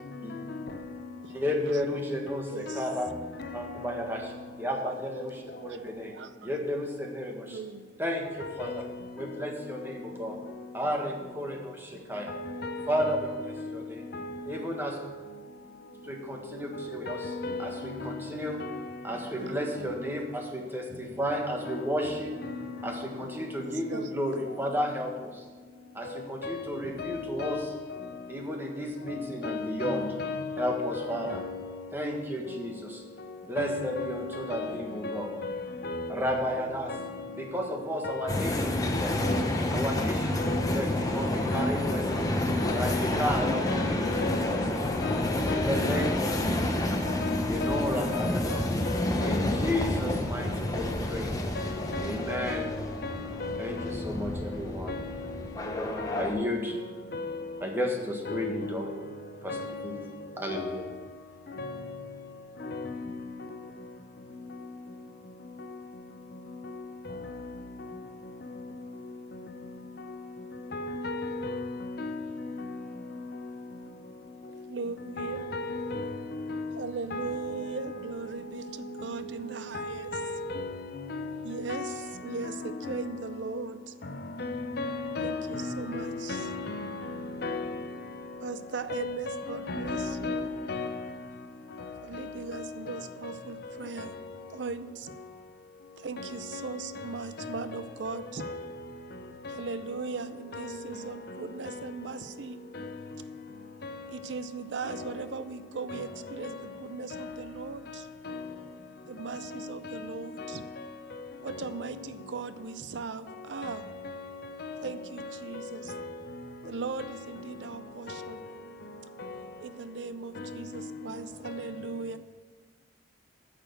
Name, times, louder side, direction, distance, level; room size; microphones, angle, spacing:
voice 1, 0.3-0.8 2.7-2.9 3.4-3.7 8.4-9.3 9.8-9.9 12.3-13.8 14.1-14.5 14.9-15.0 16.7-18.2 18.6-18.9 19.4-19.6 21.7-21.9 22.4-22.7 24.5-24.6 26.0-28.2 29.1-31.8 32.5-32.6 33.2-33.3 33.6-37.3 38.0-38.6 39.2-39.6 40.4-41.0 41.5-41.9 42.6-43.0 43.6-46.7 47.0-50.1 51.2-55.4 56.0-56.8 57.1-57.6 58.3-58.9 59.5-60.0 60.5-60.8 61.5-62.0 62.6-63.5 64.5-64.6 65.6-65.7 66.6-67.9 69.3-69.4 70.0-70.2 70.7-72.8 73.1-73.5 75.1-76.8 77.1-78.1 78.6-81.4 81.7-83.0 84.0-87.9 88.9-91.1 91.8-93.4 94.0-94.3 96.2-97.1 97.4-97.6 98.4-98.7 99.4-99.7 100.5-100.8 101.7-101.8 102.7-102.9 103.8-104.1 104.8-105.1 105.9-106.1 106.4-106.6 107.1-107.4 107.9-108.0 108.2-108.5 109.4-110.1 110.4-110.6 111.5-111.8 113.3-113.4 113.6-114.3 114.6-114.8 115.2-116.1 117.0-117.2 118.1-118.3 119.2-119.4 120.4-120.9 121.4-121.7, left 3 dB, 60° left, 0.9 m, -36 dB
voice 2, 1.3-3.1 3.5-4.3 4.6-6.1 6.4-7.6 8.0-8.7 9.2-10.4 10.7-12.3 12.9-14.0 14.5-15.0 16.0-17.2 17.6-18.6 19.0-22.3 22.8-25.4 25.9-27.6 28.3-30.1 30.6-31.4 31.9-33.0 33.5-35.3 36.1-36.9 37.4-39.2 39.7-42.0 42.7-44.6 45.5-47.0 47.5-48.6 49.2-51.3 52.0-52.7 53.6-54.9 56.1-56.8 57.6-58.9 59.4-59.5 59.8-59.9 60.4-60.8, equal, 15° right, 1.6 m, -33 dB
voice 3, 2.5-2.8 4.8-5.0 6.1-6.3 7.4-7.8 19.4-19.9 23.9-24.1 74.5-75.5 76.8-80.1 81.4-81.9 82.2-83.9 85.2-86.4 88.4-90.5 92.0-94.1 94.5-95.1 96.0-98.4 99.5-102.6 104.1-108.1 109.1-110.6 111.4-113.8 114.8-115.9 116.6-118.4 119.6-122.2, right 4 dB, 85° right, 0.6 m, -38 dB
sound 1, 38.3-56.3, left 1 dB, 20° left, 1.0 m, -29 dB
8.9 x 6.8 x 7.8 m
head